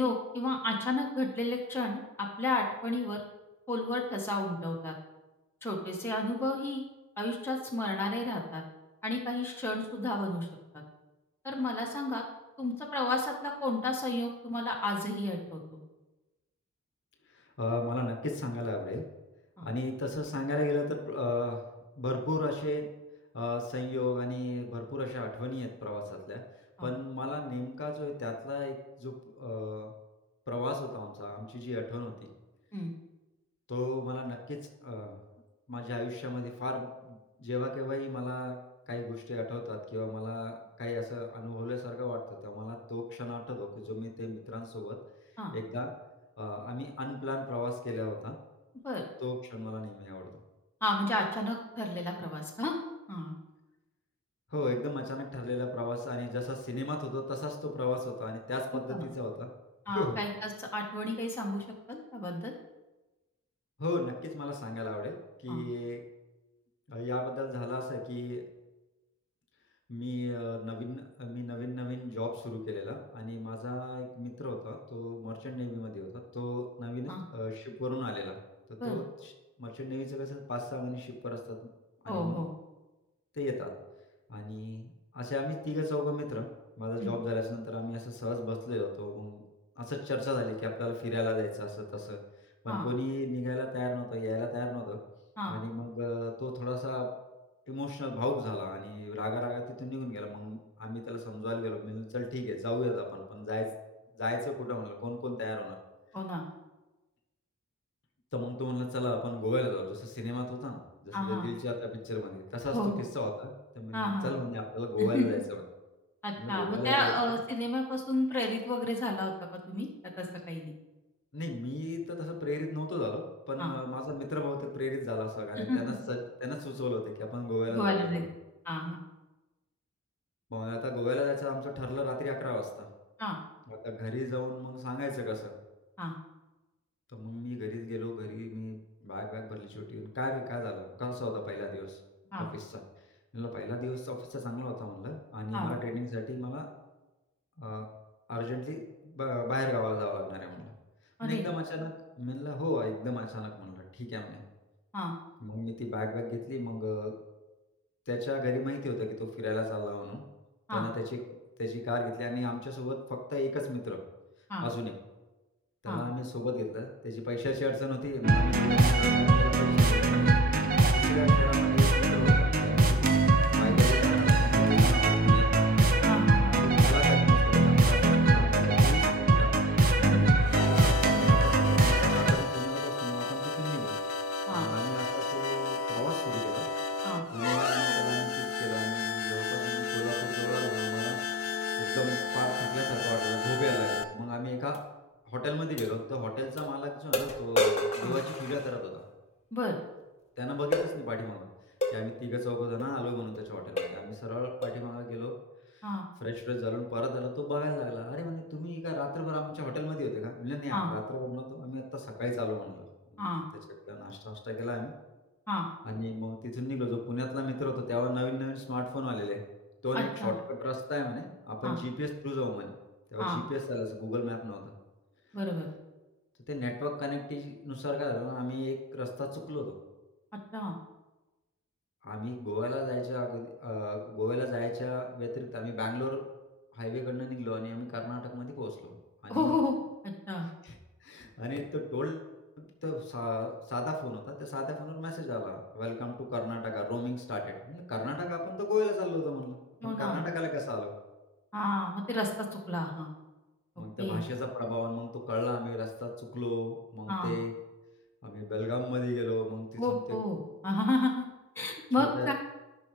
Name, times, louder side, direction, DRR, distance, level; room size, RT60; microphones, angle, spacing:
voice 1, 0.0-3.2 3.7-4.9 5.6-6.8 7.2-8.6 9.0-10.5 11.4-12.2 12.6-15.8 19.6-19.7 26.8-26.9 32.7-32.9 45.4-45.5 48.8-49.0 50.8-52.8 53.1-53.3 58.9-59.0 59.9-62.5 65.5-65.6 77.1-77.2 78.8-79.0 82.1-82.5 87.0-87.1 92.7-92.9 95.4-95.5 106.1-106.4 111.1-111.5 112.7-113.0 113.9-114.3 115.0-115.2 116.2-119.9 120.2-120.7 123.6-123.7 125.7-125.8 127.7-128.2 128.6-129.0 133.2-133.4 136.0-136.1 142.3-142.5 145.5-145.7 151.2-151.5 154.9-155.1 160.7-160.8 164.5-164.6 165.9-166.0 173.6-173.8 176.0-176.6 180.0-180.2 184.5-184.7 187.0-187.2 198.0-198.1 199.5-199.8 205.8-206.0 210.7-210.9 213.2-213.4 215.5-215.7 219.9-220.3 221.6-221.8 223.2-223.4 225.3-225.7 230.5-230.8 239.3-239.8 240.0-240.5 249.8-250.2 251.5-253.1 254.0-254.2 257.1-257.3 259.8-261.3 261.6-262.3, left 2 dB, 10° left, -2 dB, 1.1 m, -32 dB
voice 2, 17.3-19.0 19.6-21.6 22.0-22.9 23.3-26.4 26.8-29.9 30.5-32.3 33.7-35.2 35.7-38.6 38.9-45.0 45.5-45.9 46.4-48.4 49.2-50.2 54.5-59.5 59.9-60.2 63.8-65.2 65.4-66.0 66.9-68.4 69.9-76.1 76.3-78.4 78.8-79.3 79.6-81.4 82.0-82.4 83.3-83.7 84.3-86.5 86.8-89.4 89.8-92.2 92.6-95.0 95.5-97.1 97.7-103.7 104.1-105.8 108.3-115.6 116.4-117.4 121.3-128.3 130.5-132.9 133.7-135.5 137.1-138.8 139.0-142.0 142.4-142.8 143.3-146.7 147.6-147.9 148.3-150.7 151.2-154.4 155.4-157.2 158.1-160.2 160.7-164.0 164.6-164.9 165.8-170.3 170.9-173.2 173.5-175.6 176.3-179.5 181.1-183.9 184.5-186.7 187.3-191.2 191.8-194.8 195.3-199.0 200.4-201.5 201.9-205.3 205.7-205.8 206.2-212.8 213.1-213.3 213.9-214.9 215.8-219.4 219.8-222.7 223.1-224.7 226.5-229.8 232.0-236.3 236.7-238.9 239.2-239.6 240.6-240.8 241.0-242.3 242.6-250.9 253.8-257.5 258.2-260.2 262.0-262.3, left 2 dB, 55° left, 4 dB, 1.0 m, -35 dB
sound 1, 168.2-182.3, right 2 dB, 40° right, 0.7 m, -23 dB
sound 2, 180.4-194.0, left 5 dB, 75° left, 0.5 m, -32 dB
sound 3, 194.7-194.8 195.8-195.9 196.6-196.7 197.1-199.1 200.7-200.9 201.8-202.0 202.8-203.0 203.3-203.5 203.8-204.1 204.6-204.9, left 1 dB, 30° left, 0.9 m, -31 dB
13.0 x 5.7 x 3.2 m, 1.1 s
head